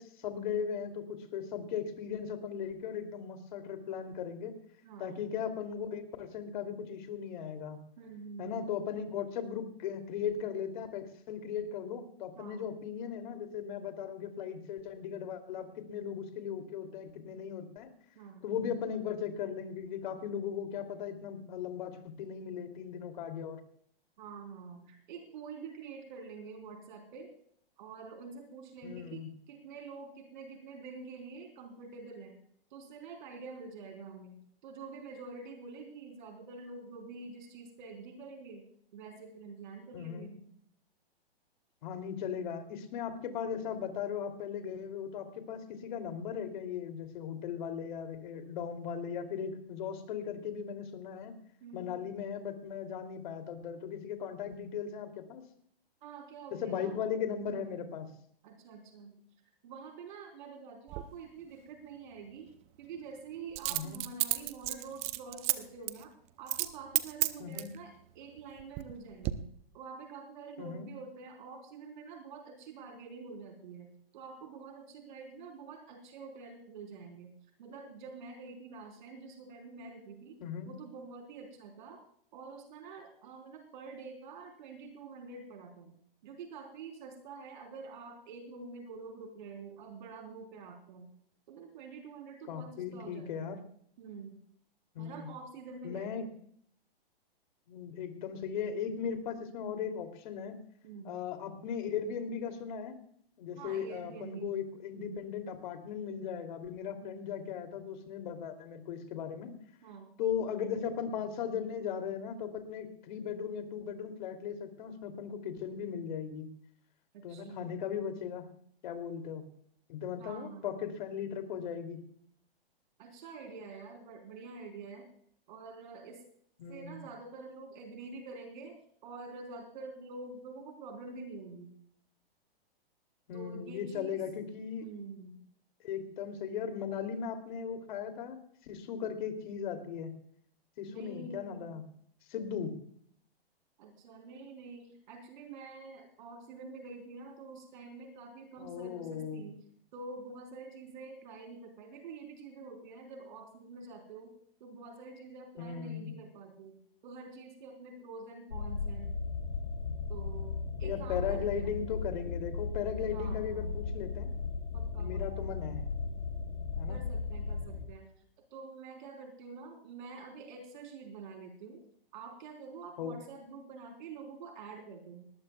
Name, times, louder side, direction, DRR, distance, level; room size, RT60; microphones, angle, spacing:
voice 1, 0.0-4.5 5.0-7.8 8.4-17.9 18.4-23.6 28.8-29.3 39.9-40.3 41.8-51.4 51.7-55.4 56.5-58.1 63.7-64.0 67.4-67.7 70.6-70.9 80.4-80.7 92.5-93.6 94.9-95.3 95.8-96.2 97.7-100.6 101.0-103.0 103.4-109.6 110.2-116.5 117.2-118.5 118.8-119.5 119.9-122.0 126.6-127.1 133.3-134.9 135.8-138.4 138.6-140.1 140.8-141.9 142.3-142.8 148.6-149.4 155.6-156.1 160.8-164.3 165.0-165.9 166.8-167.0 173.0-173.1, left 7 dB, 50° left, 7 dB, 2.9 m, -37 dB
voice 2, 4.8-5.2 8.0-8.7 12.4-12.7 18.2-18.5 24.2-27.3 27.8-32.4 32.7-38.6 38.9-40.4 43.7-43.8 51.6-52.2 56.0-57.0 57.4-57.8 58.4-59.2 59.6-62.5 62.8-66.1 66.4-77.3 77.6-80.4 80.7-82.0 82.3-86.0 86.2-91.1 91.5-93.6 94.0-94.4 95.0-96.3 100.8-101.2 103.6-104.6 104.9-105.2 107.0-107.3 109.8-110.1 117.3-117.7 120.2-120.8 123.0-125.1 125.5-126.2 126.7-128.8 129.0-131.7 133.3-134.2 134.8-135.4 140.9-141.8 143.8-149.6 149.9-154.4 154.6-159.1 160.1-161.8 163.1-163.8 164.7-165.5 166.9-168.1 168.5-171.8 172.1-175.2, right 4 dB, 50° right, 3 dB, 4.0 m, -47 dB
Coin (dropping), 60.9-61.0 63.6-65.6 65.9-66.0 66.5-66.7 67.0-67.8 68.4-68.9 69.2-69.3, right 18 dB, 20° right, 0.6 m, -31 dB
sound 1, 158.5-167.9, left 5 dB, 70° left, 3.6 m, -36 dB
20.0 x 18.5 x 2.4 m, 0.62 s
hypercardioid pair, 135°, 30 cm